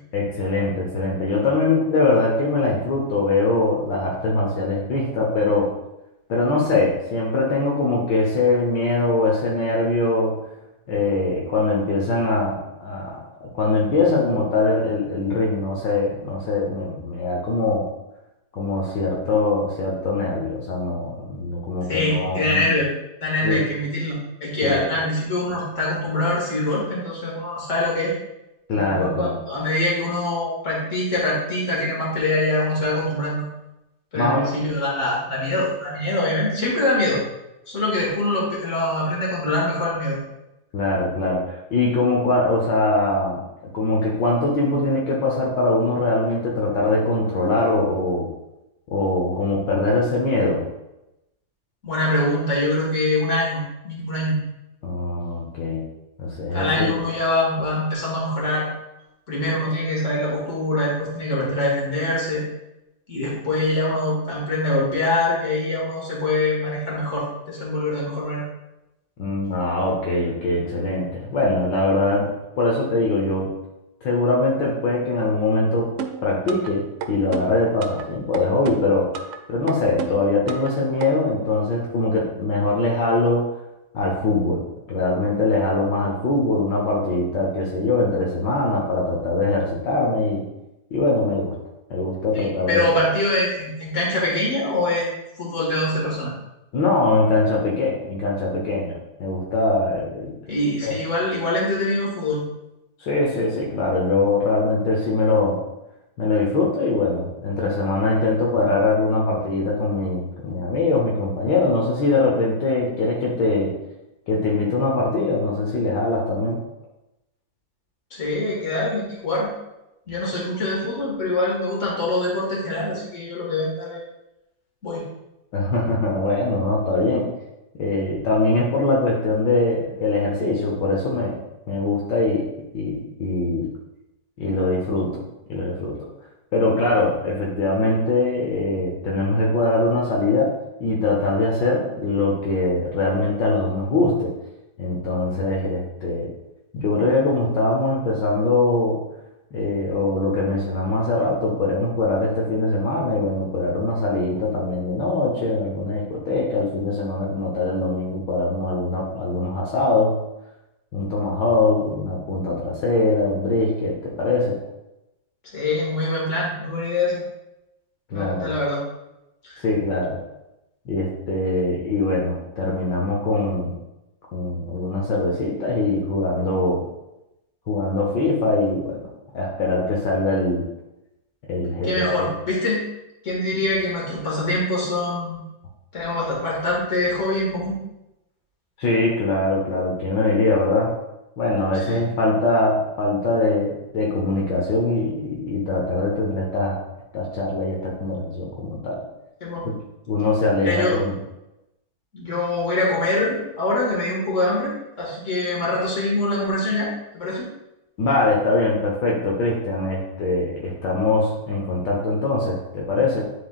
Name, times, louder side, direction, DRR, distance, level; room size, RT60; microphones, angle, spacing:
voice 1, 0.1-5.7 6.3-10.4 10.9-17.9 18.5-22.7 23.4-23.6 24.6-24.8 28.7-29.3 34.1-34.5 40.7-43.4 43.7-48.3 48.9-50.6 54.8-55.8 56.2-56.9 69.2-72.3 72.6-73.5 74.0-75.9 76.2-79.1 79.5-83.5 83.9-84.6 84.9-90.4 90.9-91.5 91.9-92.8 96.7-100.3 100.8-101.0 103.0-105.6 106.2-113.8 114.3-116.6 125.5-127.3 127.8-131.4 131.7-132.5 132.7-133.7 134.4-135.2 135.5-136.0 136.5-140.5 140.8-144.3 144.8-146.3 146.7-149.0 149.5-160.3 160.9-164.6 168.1-168.5 169.6-170.2 170.9-173.8 174.3-176.8 177.7-179.1 179.3-180.7 181.5-182.3 188.8-190.9 191.4-196.8 197.1-199.0 199.6-199.7 200.1-201.1 208.0-213.2, left 2 dB, 75° left, -2 dB, 1.7 m, -22 dB
voice 2, 21.9-22.9 23.2-28.1 28.7-33.4 34.1-37.2 37.7-40.2 51.8-54.4 56.5-58.7 59.3-62.4 63.1-68.5 92.3-95.1 95.4-96.3 100.5-102.4 118.1-119.5 120.1-124.0 124.8-125.0 165.5-167.2 168.1-168.8 169.4-169.6 181.8-182.8 183.2-185.4 185.9-187.8 191.9-192.0 199.4-199.7 200.6-201.0 202.1-207.5, left 2 dB, 40° left, -4 dB, 2.1 m, -24 dB
sound 1, 76.0-76.7 77.0-78.0 78.3-79.4 79.7-80.7 81.0-81.1, right 7 dB, 85° right, 1.3 m, -30 dB
9.8 x 4.2 x 2.4 m, 0.91 s
omnidirectional pair, 2.0 m